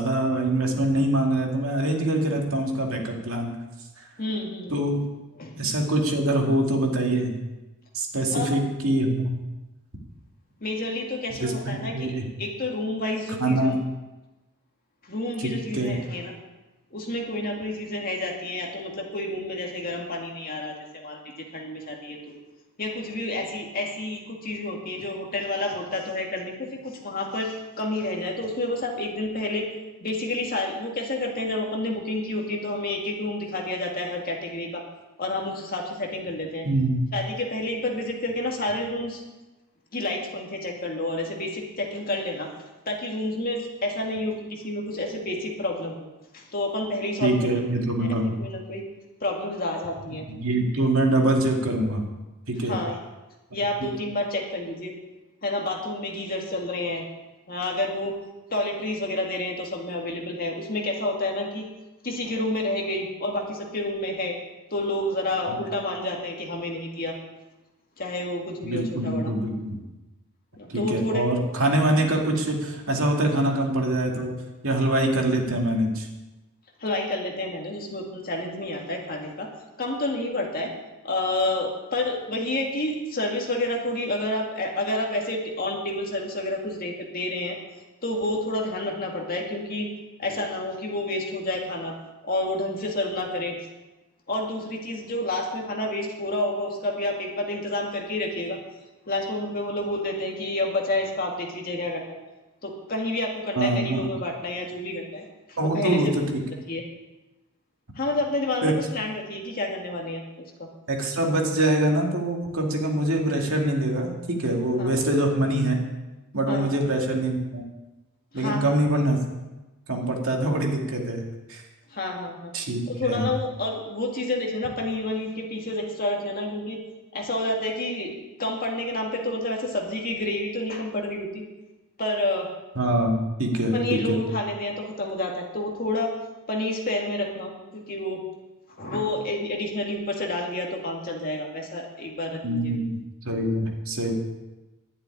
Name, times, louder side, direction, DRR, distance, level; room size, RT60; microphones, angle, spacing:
voice 1, 0.0-3.5 4.7-5.0 5.6-7.4 7.9-9.4 11.3-12.3 13.4-13.8 15.4-16.0 36.6-37.0 47.2-48.4 50.3-52.0 52.5-52.7 53.8-53.9 68.6-69.8 70.7-74.3 74.6-76.1 103.6-104.1 105.6-106.1 108.6-108.7 110.9-115.8 116.3-117.7 118.3-119.2 119.9-121.2 121.5-121.6 122.5-123.2 132.8-134.2 142.4-142.9 143.2-144.1, right 1 dB, 65° right, 1 dB, 2.4 m, -24 dB
voice 2, 4.2-4.7 5.4-5.5 8.3-8.6 10.6-12.1 12.4-13.7 15.0-16.4 16.9-22.4 22.8-29.7 30.0-34.8 35.2-36.7 37.1-39.2 39.9-42.5 42.9-45.9 46.3-47.6 48.0-48.9 49.2-50.2 52.6-53.0 53.5-54.9 55.4-57.0 57.5-58.2 58.5-61.7 62.0-64.4 64.7-67.2 68.0-69.3 70.5-71.2 76.8-79.5 79.8-80.7 81.0-87.6 88.0-89.9 90.2-92.0 92.2-93.6 94.3-98.6 99.1-102.2 102.6-106.0 106.7-106.8 108.0-110.2 110.6-110.7 114.8-115.0 116.5-116.7 118.3-118.8 121.9-122.5 122.9-126.8 127.1-131.4 132.0-132.5 133.7-136.2 136.5-138.2 138.8-142.8, left 1 dB, 40° left, 0 dB, 2.2 m, -29 dB
11.5 x 7.3 x 9.9 m, 1.1 s
head